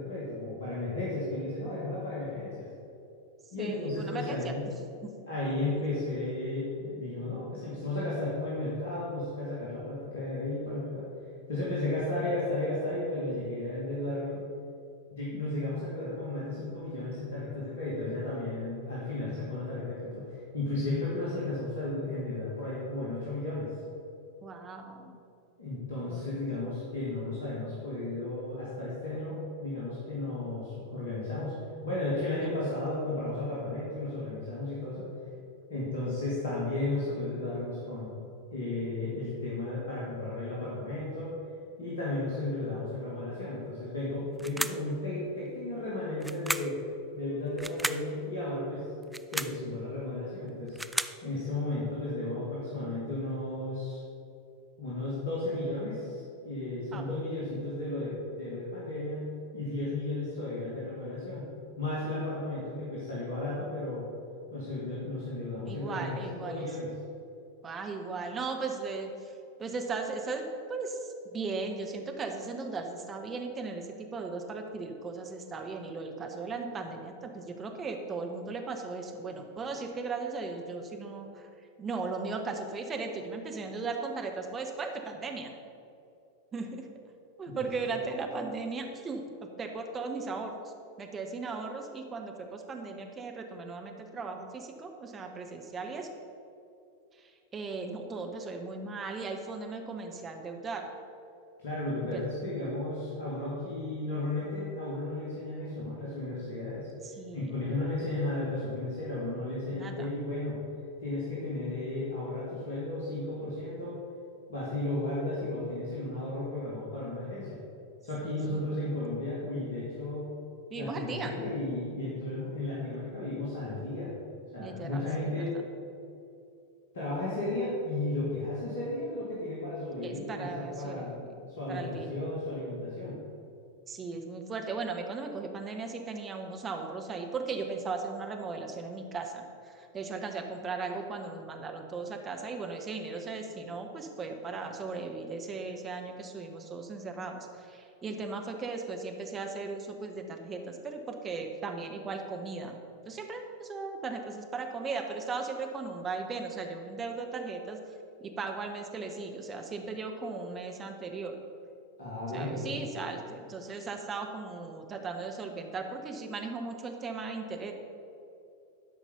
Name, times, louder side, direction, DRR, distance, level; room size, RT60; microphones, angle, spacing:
voice 1, 0.0-2.7 3.5-4.6 5.3-11.1 11.5-14.4 15.1-23.7 25.6-35.1 35.7-38.1 38.5-41.3 41.8-46.8 47.1-48.9 49.3-50.8 51.2-54.0 54.8-59.3 59.5-61.5 61.8-64.0 64.5-66.9 87.5-87.6 87.9-88.0 101.6-106.9 107.3-110.6 111.0-114.0 114.5-117.6 118.0-120.3 120.8-124.1 124.5-125.6 126.9-131.1 131.6-133.2 162.0-162.7, left 2 dB, 60° left, -7 dB, 2.4 m, -34 dB
voice 2, 3.6-4.7 5.0-5.1 24.4-25.2 26.1-26.4 56.9-57.1 65.6-66.7 67.6-70.4 70.7-81.5 81.8-85.5 86.5-86.9 87.4-96.1 97.1-100.9 102.1-102.2 107.0-107.6 109.7-110.1 118.2-118.8 120.7-121.3 124.6-125.4 130.0-131.4 131.7-132.2 133.9-152.8 153.0-161.4 162.3-167.7, right 4 dB, 20° right, 3 dB, 1.2 m, -37 dB
sound 1, 44.4-44.9 46.2-46.8 47.6-48.1 49.0-49.6 50.5-51.2, right 1 dB, 5° right, 0.3 m, -34 dB
12.5 x 5.3 x 5.5 m, 2.6 s
figure-of-eight pair, 90°, 0 cm